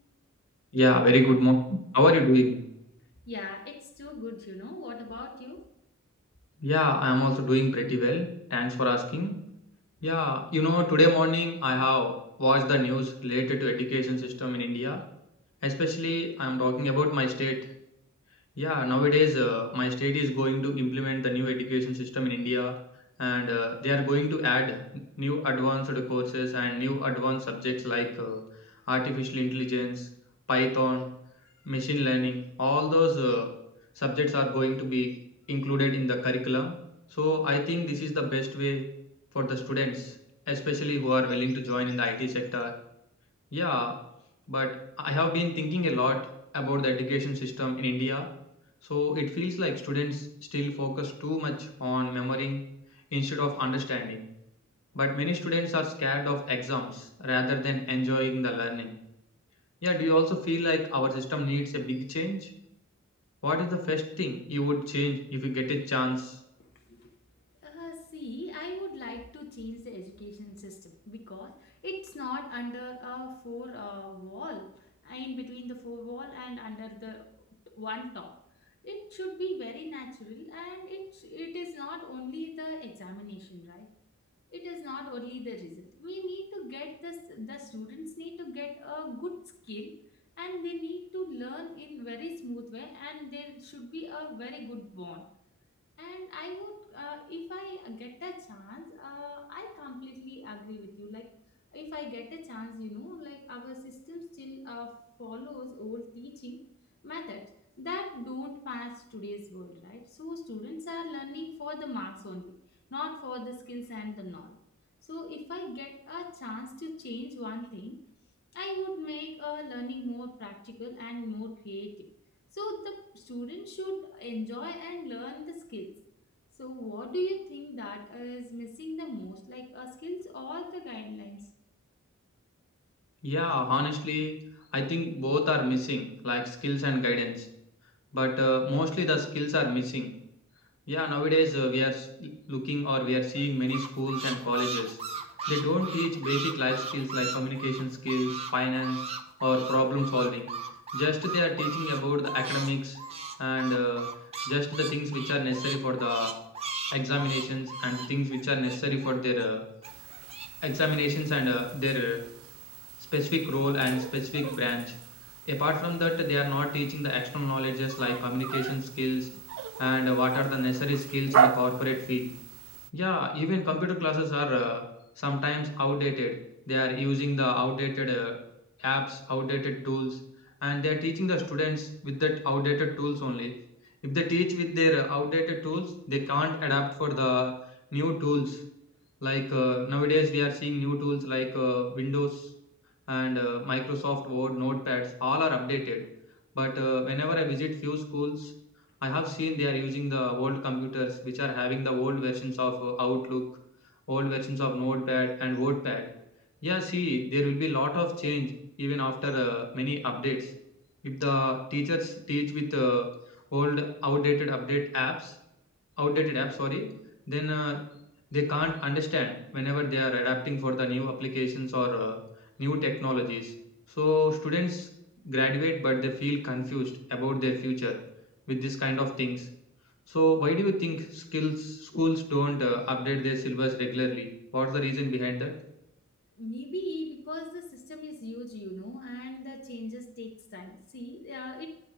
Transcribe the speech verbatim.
Yeah, very good, Mo. How are you doing? Yeah, it's too good, you know. What about you? Yeah, I am also doing pretty well. Thanks for asking. Yeah, you know, today morning I have watched the news related to education system in India. Especially, I am talking about my state. Yeah, nowadays uh, my state is going to implement the new education system in India, and uh, they are going to add new advanced courses and new advanced subjects like uh, artificial intelligence, Python, machine learning. All those uh, subjects are going to be included in the curriculum. So I think this is the best way for the students, especially who are willing to join in the I T sector. Yeah, but I have been thinking a lot about the education system in India. So it feels like students still focus too much on memorizing instead of understanding. But many students are scared of exams rather than enjoying the learning. Yeah, do you also feel like our system needs a big change? What is the first thing you would change if you get a chance? Uh, see, I would like to change the education system because it's not under a four uh, wall, in between the four wall and under the one top. It should be very natural, and it it is not only the examination, right? It is not only the result. We need to get this, the students need to get a good skill, and they need to learn in very smooth way, and there should be a very good bond. And I would, uh, if I get a chance, uh, I completely agree with you. Like, if I get a chance, you know, like our system still uh, follows old teaching methods that don't match today's world, right? So students are learning for the marks only, not for the skills and the knowledge. So if I get a chance to change one thing, I would make uh, learning more practical and more creative. So the student should enjoy and learn the skills. So what do you think that is missing the most, like uh, skills or the guidelines? Yeah, honestly, I think both are missing, like skills and guidance. But uh, mostly the skills are missing. Yeah, nowadays uh, we are s- looking or we are seeing many schools and colleges. They don't teach basic life skills like communication skills, finance, or problem solving. Just they are teaching about the academics and uh, just the things which are necessary for the examinations and things which are necessary for their uh, examinations and uh, their specific role and specific branch. Apart from that, they are not teaching the external knowledges like communication skills and uh, what are the necessary skills in the corporate field. Yeah, even computer classes are uh, sometimes outdated. They are using the outdated uh, apps, outdated tools, and they are teaching the students with that outdated tools only. If they teach with their outdated tools, they can't adapt for the new tools. Like uh, nowadays, we are seeing new tools like uh, Windows and uh, Microsoft Word, notepads, all are updated. But uh, whenever I visit few schools, I have seen they are using the old computers which are having the old versions of uh, Outlook, old versions of Notepad and WordPad. Yeah, see, there will be lot of change even after uh, many updates. If the teachers teach with uh, old, outdated update apps, outdated apps, sorry, then uh, they can't understand whenever they are adapting for the new applications or uh, new technologies. So students graduate, but they feel confused about their future with this kind of things. So why do you think skills schools don't uh, update their syllabus regularly? What's the reason behind that? Maybe because the system is huge, you know, and the changes takes time. See, uh, it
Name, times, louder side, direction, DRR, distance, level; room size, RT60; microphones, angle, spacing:
voice 1, 0.7-1.5 1.9-2.6 6.6-9.4 10.0-12.1 12.4-15.0 15.6-17.6 18.6-22.7 23.2-24.8 25.2-28.4 28.9-30.1 30.5-31.1 31.6-33.5 34.0-35.1 35.5-36.7 37.1-38.8 39.3-40.1 40.5-42.7 43.5-44.0 44.5-46.2 46.5-48.3 48.9-52.6 53.1-54.2 54.9-58.9 59.8-62.5 63.4-66.4 133.2-134.3 134.7-137.5 138.1-140.1 140.9-145.0 145.5-149.0 149.4-150.5 150.9-153.0 153.4-154.1 154.4-156.3 156.9-159.6 160.6-162.2 163.1-165.0 165.5-169.3 169.8-172.3 172.9-174.8 175.2-176.4 176.7-178.4 178.8-180.2 180.6-183.5 184.0-187.5 187.9-188.6 189.2-192.5 193.1-196.0 196.5-198.5 199.0-203.4 204.1-206.1 206.6-208.5 208.8-210.5 211.0-213.1 213.5-215.3 216.0-216.9 217.3-217.8 218.3-222.2 222.6-223.5 224.0-224.9 225.2-228.0 228.5-229.5 230.1-234.3 234.5-235.5, left 1 dB, 75° left, 3 dB, 1.5 m, -28 dB
voice 2, 3.3-5.6 66.9-67.0 67.6-74.7 75.0-77.2 77.7-78.3 78.8-83.9 84.5-89.4 89.7-89.9 90.4-95.2 96.0-101.3 101.7-106.6 107.0-107.5 107.8-112.5 112.9-114.6 115.1-118.0 118.5-122.1 122.5-125.9 126.6-131.4 236.4-241.7, left 2 dB, 50° left, 2 dB, 0.8 m, -39 dB
sound 1, 143.3-148.5 148.8-152.7 153.0-159.5 159.8-160.5, right 5 dB, 30° right, 0.8 m, -36 dB
sound 2, 159.8-172.9, right 7 dB, 70° right, 0.3 m, -34 dB
12.5 x 7.8 x 2.8 m, 0.80 s
head